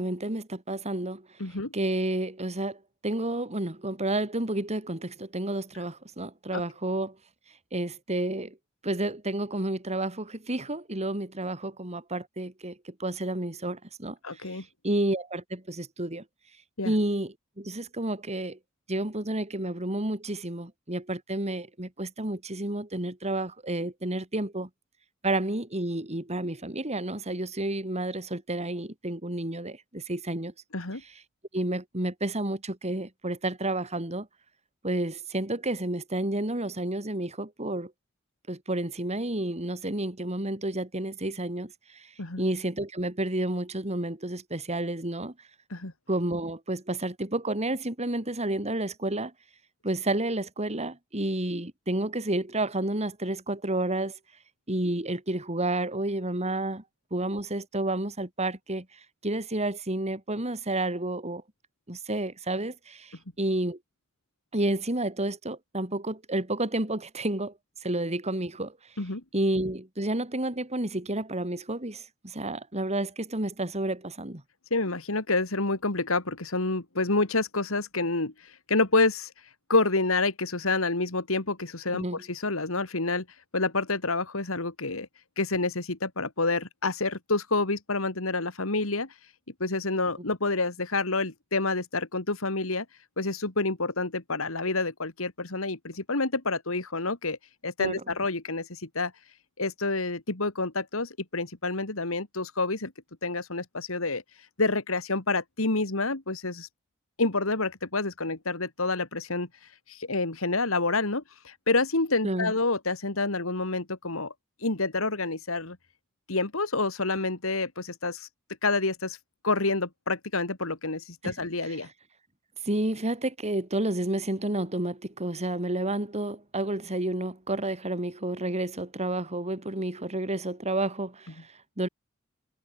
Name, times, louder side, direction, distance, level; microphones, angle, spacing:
voice 1, 0.0-1.2 1.7-7.1 7.7-8.5 8.8-14.2 14.8-16.2 16.8-18.6 18.9-24.7 25.2-30.5 31.0-31.1 31.5-34.3 34.8-37.9 38.5-42.1 42.4-45.3 46.1-49.3 49.8-54.1 54.7-56.8 57.1-58.9 59.2-61.4 61.9-63.8 64.5-67.5 67.8-68.7 69.3-74.4 81.9-82.2 97.8-98.0 112.2-112.5 121.2-121.3 121.7-121.8 122.6-131.3 131.8-131.9, right 1 dB, 30° right, 3.7 m, -30 dB
voice 2, 1.4-1.7 6.5-6.6 14.2-14.6 16.8-16.9 30.7-31.0 42.2-42.4 45.7-45.9 69.0-69.2 74.7-83.2 83.5-85.1 85.4-89.3 89.6-92.8 93.2-97.4 97.6-99.1 99.6-102.9 103.2-106.7 107.2-114.3 114.6-115.8 116.3-118.3 118.6-119.2 119.4-121.9, left 3 dB, 80° left, 2.7 m, -28 dB
head